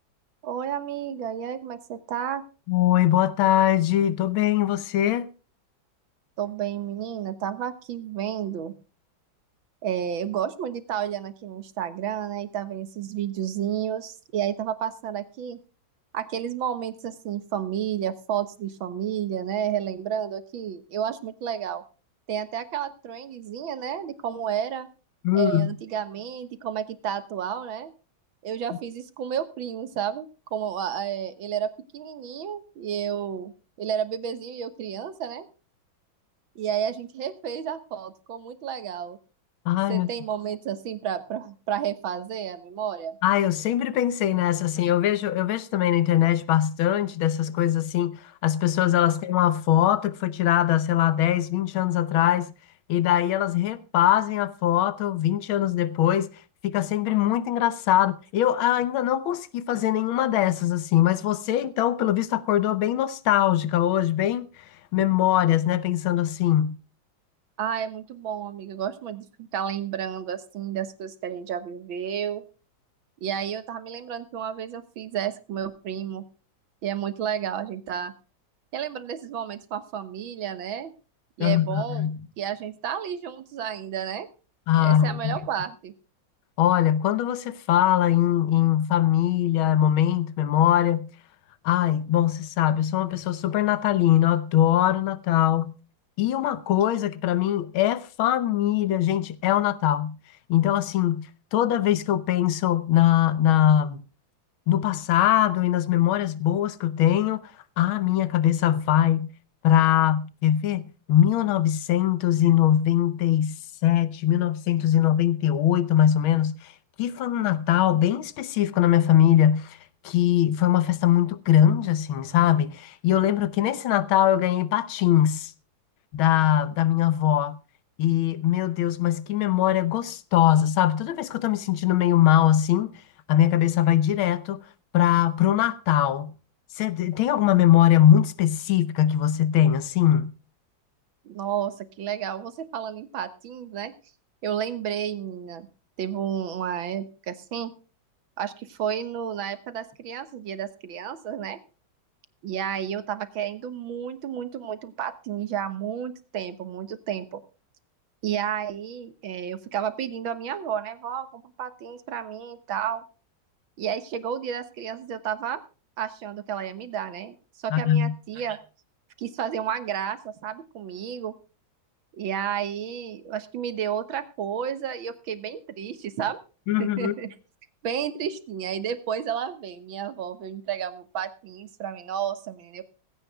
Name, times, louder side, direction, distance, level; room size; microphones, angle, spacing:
voice 1, 0.4-2.4 6.4-8.7 9.8-15.6 16.1-21.8 22.3-24.9 25.3-27.9 28.4-33.5 33.8-35.5 36.6-39.2 39.9-43.2 67.6-69.3 69.5-72.4 73.2-76.2 76.8-78.1 78.7-80.9 81.4-84.3 84.8-85.9 141.3-143.9 144.4-145.7 146.0-147.7 148.4-151.6 152.4-157.4 158.2-163.0 163.8-165.6 166.0-167.3 167.6-168.6 169.2-171.3 172.2-176.4 176.8-177.3 177.8-182.8, right 9 dB, 80° right, 2.1 m, -31 dB
voice 2, 2.7-5.3 25.2-25.7 39.7-40.1 43.2-52.5 52.9-56.3 56.6-64.5 64.9-66.8 81.4-82.2 84.7-85.3 86.6-91.1 91.6-95.7 96.2-100.2 100.5-101.3 101.5-104.0 104.7-107.4 107.8-109.3 109.6-110.8 111.1-113.6 113.8-116.7 117.0-119.8 120.0-125.5 126.1-127.6 128.0-132.9 133.3-134.6 134.9-136.3 136.8-140.3 167.7-168.1 176.7-177.1, left 11 dB, 90° left, 1.7 m, -22 dB
18.5 x 16.5 x 2.3 m
omnidirectional pair, 2.2 m